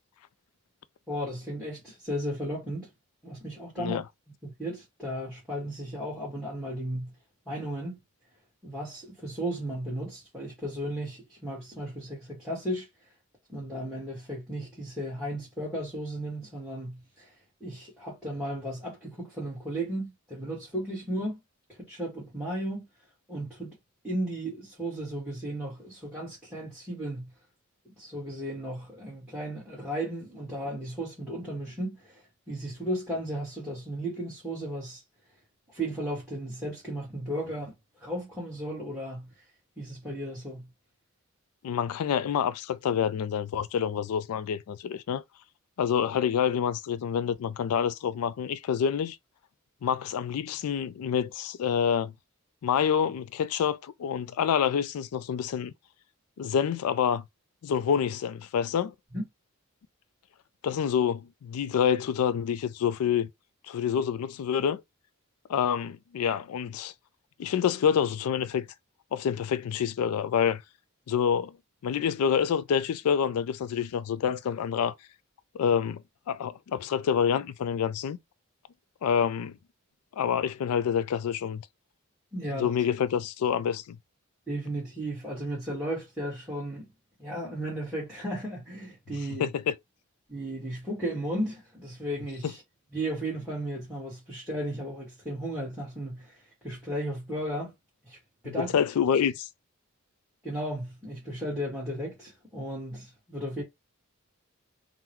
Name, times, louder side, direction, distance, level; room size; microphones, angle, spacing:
voice 1, 1.1-2.9 3.2-4.0 4.4-7.1 7.5-8.0 8.6-12.9 13.5-17.3 17.6-21.4 21.7-22.8 23.3-23.7 24.0-27.3 28.0-32.1 32.5-35.0 35.7-37.7 38.0-39.3 39.8-40.7 59.1-59.2 82.3-82.7 84.5-86.8 87.2-89.5 90.3-92.6 92.9-96.4 96.6-97.7 98.0-98.2 98.4-98.7 100.4-103.6, right 1 dB, 5° right, 1.4 m, -35 dB
voice 2, 41.6-45.2 45.8-49.2 49.8-52.1 52.6-55.7 56.4-57.2 57.6-58.9 60.6-63.3 63.7-64.8 65.5-66.9 67.4-68.7 69.1-70.6 71.1-71.5 71.8-74.9 75.5-76.0 76.3-78.2 79.0-79.5 80.2-81.6 82.5-84.0 89.4-89.8 98.4-99.5, left 8 dB, 90° left, 0.3 m, -27 dB
3.7 x 2.1 x 2.9 m
head